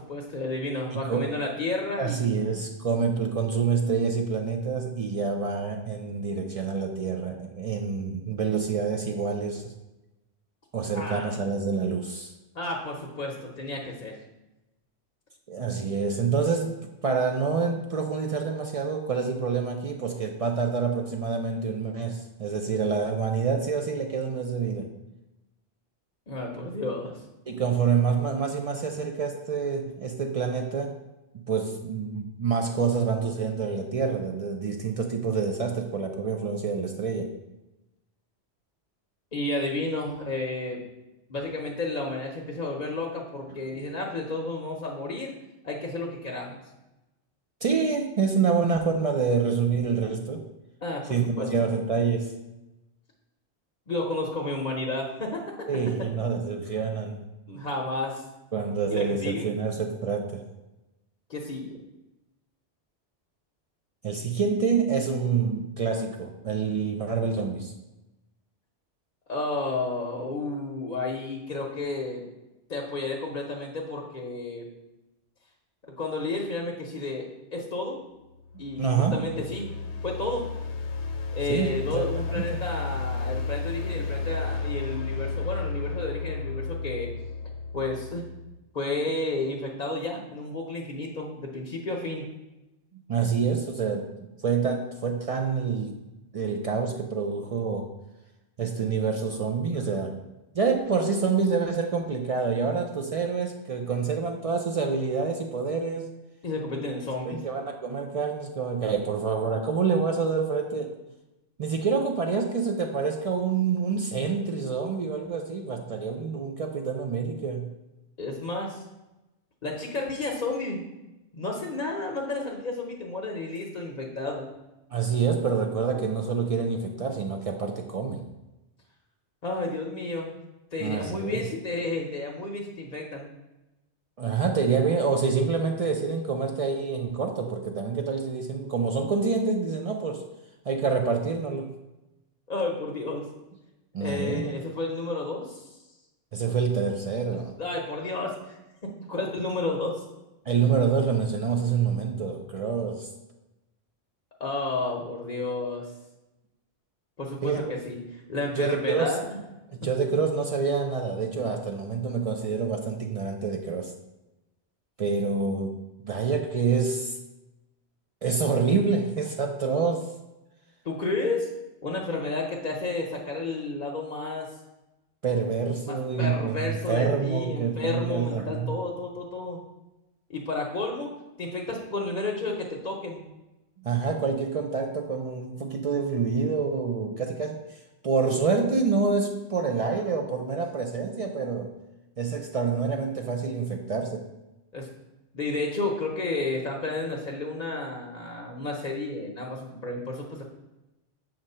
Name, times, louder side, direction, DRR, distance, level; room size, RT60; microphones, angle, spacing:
voice 1, 0.0-2.4 2.7-3.0 10.9-11.3 12.5-14.2 26.3-27.1 39.3-40.8 41.3-45.3 45.6-46.6 50.8-51.5 53.9-55.7 57.5-58.2 58.9-59.5 61.3-61.7 69.3-72.2 72.7-74.7 76.0-78.0 78.6-79.7 80.0-80.5 81.3-87.1 87.7-88.2 88.7-92.3 106.4-107.4 118.2-118.8 119.6-120.8 121.3-124.5 129.4-130.4 130.7-133.3 142.5-143.2 144.0-145.8 147.3-148.6 148.8-150.0 154.4-155.9 157.2-158.0 158.3-159.4 170.8-171.5 171.8-174.5 175.8-179.6 180.3-181.1 181.4-183.3 194.7-194.9 195.3-200.4, left 2 dB, 45° left, -1 dB, 0.8 m, -31 dB
voice 2, 0.9-1.3 2.0-9.7 10.7-12.3 15.5-16.7 17.0-24.9 27.5-30.9 31.3-37.3 47.6-50.5 51.1-52.3 55.7-57.3 58.5-60.4 64.0-67.7 78.5-79.3 81.5-82.6 92.9-94.1 94.4-96.0 96.3-97.9 98.6-100.2 100.5-106.1 107.2-110.9 111.6-117.7 124.9-128.3 130.8-131.5 134.2-140.2 140.7-141.7 143.9-144.5 146.3-147.5 150.5-153.1 157.4-157.6 158.5-159.1 159.7-163.9 165.0-167.2 168.2-170.1 175.2-178.8 183.8-191.7 192.2-194.3, right 5 dB, 60° right, 3 dB, 0.3 m, -27 dB
sound 1, 78.3-88.6, left 4 dB, 75° left, 0.9 m, -32 dB
7.2 x 2.6 x 5.4 m, 0.98 s
omnidirectional pair, 1.2 m